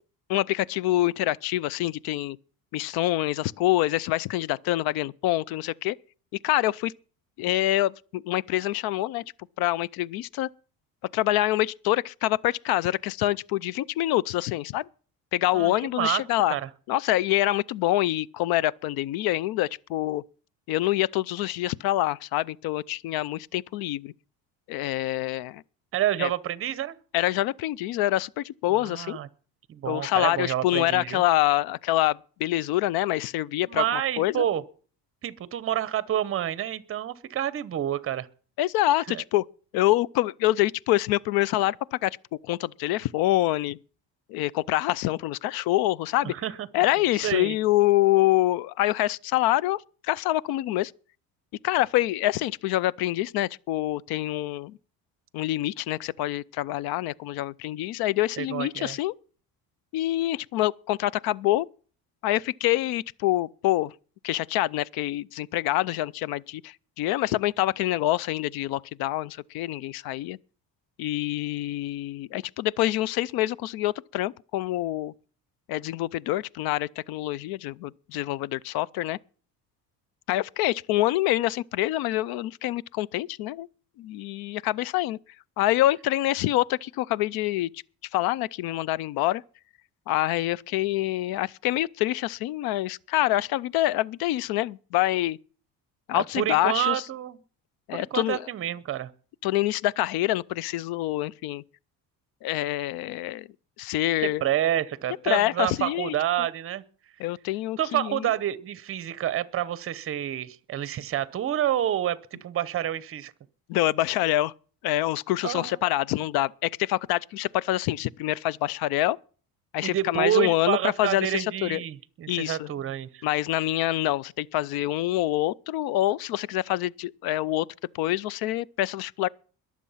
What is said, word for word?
um aplicativo interativo, assim, que tem missões, as coisas, aí você vai se candidatando, vai ganhando ponto e não sei o quê. E, cara, eu fui... é, uma empresa me chamou, né, tipo, pra uma entrevista pra trabalhar em uma editora que ficava perto de casa. Era questão, tipo, de vinte minutos, assim, sabe? Pegar o Ah, que ônibus e massa, chegar lá. cara. Nossa, e era muito bom. E como era pandemia ainda, tipo, eu não ia todos os dias pra lá, sabe? Então eu tinha muito tempo livre. É, Era Jovem é, Aprendiz, era? Era jovem aprendiz, era super de boas, assim. Ah, que O bom, cara. É salário, bom Jovem tipo, não era Aprendiz, viu? aquela, aquela belezura, né? Mas servia pra alguma Mas, coisa. pô, tipo, tu morava com a tua mãe, né? Então ficava de boa, cara. Exato, tipo, eu, co- eu usei, tipo, esse meu primeiro salário pra pagar, tipo, conta do telefone, eh, comprar ração para meus cachorros, sabe? Era isso. E Sei. o... aí o resto do salário eu gastava comigo mesmo. E, cara, foi é assim, tipo, jovem aprendiz, né? Tipo, tem um, um limite, né, que você pode trabalhar, né, como jovem aprendiz. Aí deu esse Sei como é que limite, é. assim, e, tipo, meu contrato acabou. Aí eu fiquei, tipo, pô, fiquei chateado, né? Fiquei desempregado, já não tinha mais di- dinheiro, mas também tava aquele negócio ainda de lockdown, não sei o quê, ninguém saía. E aí, tipo, depois de uns seis meses eu consegui outro trampo como é, desenvolvedor, tipo, na área de tecnologia, desenvol- desenvolvedor de software, né? Aí eu fiquei, tipo, um ano e meio nessa empresa, mas eu eu não fiquei muito contente, né? E acabei saindo. Aí eu entrei nesse outro aqui que eu acabei de te te falar, né? Que me mandaram embora. Aí eu fiquei, aí fiquei meio triste assim, mas, cara, acho que a vida, a vida é isso, né? Vai É, altos e por baixos. enquanto, por É, tô, enquanto é no, assim mesmo, cara. tô no início da carreira, não preciso, enfim, é, Ter ser pressa, cara. ter Tá pressa, na assim, tipo, faculdade, né? eu tenho Tua que. faculdade de física é pra você ser é licenciatura ou é tipo um bacharel em física? Não, é bacharel. É, os cursos são Ah, separados, não dá. É que tem faculdade que você pode fazer assim, você primeiro faz bacharel, aí e você fica mais um depois ano paga pra as fazer a cadeiras licenciatura. de Isso. licenciatura, isso. Mas na minha, não. Você tem que fazer um ou outro, ou se você quiser fazer de- é, o outro depois, você presta vestibular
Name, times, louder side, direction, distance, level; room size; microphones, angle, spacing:
voice 1, 0.3-2.4 2.7-6.0 6.4-6.9 7.4-9.2 9.6-10.5 11.1-14.9 15.3-16.6 16.9-20.2 20.7-24.1 24.7-25.6 26.2-26.3 27.1-29.2 29.9-34.4 38.6-39.4 39.7-42.2 42.4-43.8 44.3-46.3 46.7-50.9 51.6-54.8 55.3-59.1 59.9-61.7 62.2-63.9 64.2-70.4 71.0-75.1 75.7-79.2 80.3-83.7 84.0-85.2 85.6-87.7 88.1-89.4 90.1-95.4 96.1-97.1 97.9-98.5 99.4-101.6 102.4-103.5 103.8-104.4 105.3-106.5 107.2-108.3 113.7-114.5 114.8-119.2 119.7-121.8 122.3-122.7 123.2-127.7 127.9-129.3, left 15 dB, 70° left, 0.5 m, -26 dB
voice 2, 15.5-16.2 16.5-16.6 25.9-26.9 28.8-29.3 29.7-31.2 33.7-34.6 35.2-38.3 39.1-39.2 46.2-46.7 47.2-47.6 58.4-59.0 96.1-97.4 97.9-99.1 104.2-106.8 107.8-113.3 115.4-115.7 119.8-123.2, right 11 dB, 35° right, 0.8 m, -28 dB
21.5 x 7.4 x 5.6 m
cardioid pair, 155°, 37 cm